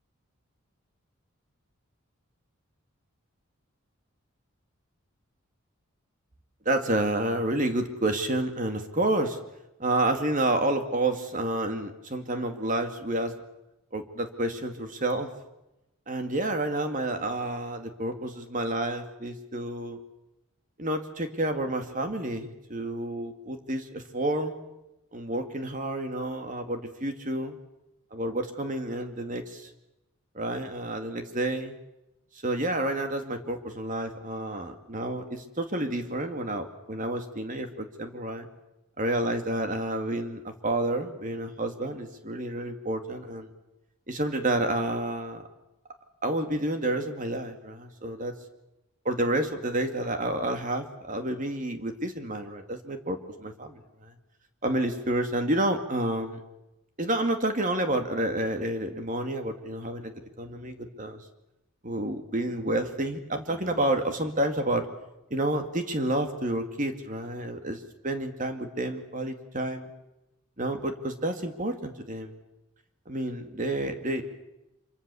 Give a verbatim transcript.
That's a really good question, and of course, uh, I think uh, all of us, uh, in some time of our lives, we ask or that question to ourselves. And yeah, right now, my uh, the purpose of my life is to, you know, to take care about my family, to put this effort on working hard, you know, about the future, about what's coming in the next, right, uh, the next day. So yeah, right now that's my purpose in life. Uh, now it's totally different when I when I was teenager, for example, right. I realized that uh, being a father, being a husband, is really really important, and it's something that uh, I will be doing the rest of my life, right? So that's for the rest of the days that I, I'll I'll have. I will be with this in mind, right? That's my purpose, my family, right? Family is first, and you know, um, it's not. I'm not talking only about uh, uh, uh, the money, about you know having a good economy, good uh, who- being wealthy. I'm talking about uh, sometimes about you know teaching love to your kids, right? Uh, Spending time with them, quality time. No, but because that's important to them. I mean, they they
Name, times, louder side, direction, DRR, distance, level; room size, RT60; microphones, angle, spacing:
voice 1, 6.7-9.4 9.8-13.3 13.9-15.3 16.1-20.0 20.8-24.6 25.1-27.6 28.1-29.7 30.3-31.8 32.4-38.5 39.0-43.5 44.1-45.5 46.2-48.3 49.0-54.1 54.6-56.4 57.0-60.1 60.4-61.2 61.8-64.9 65.3-69.9 70.6-72.3 73.1-74.2, right 1 dB, 35° right, 6 dB, 2.3 m, -29 dB
26.0 x 24.0 x 7.0 m, 0.93 s
head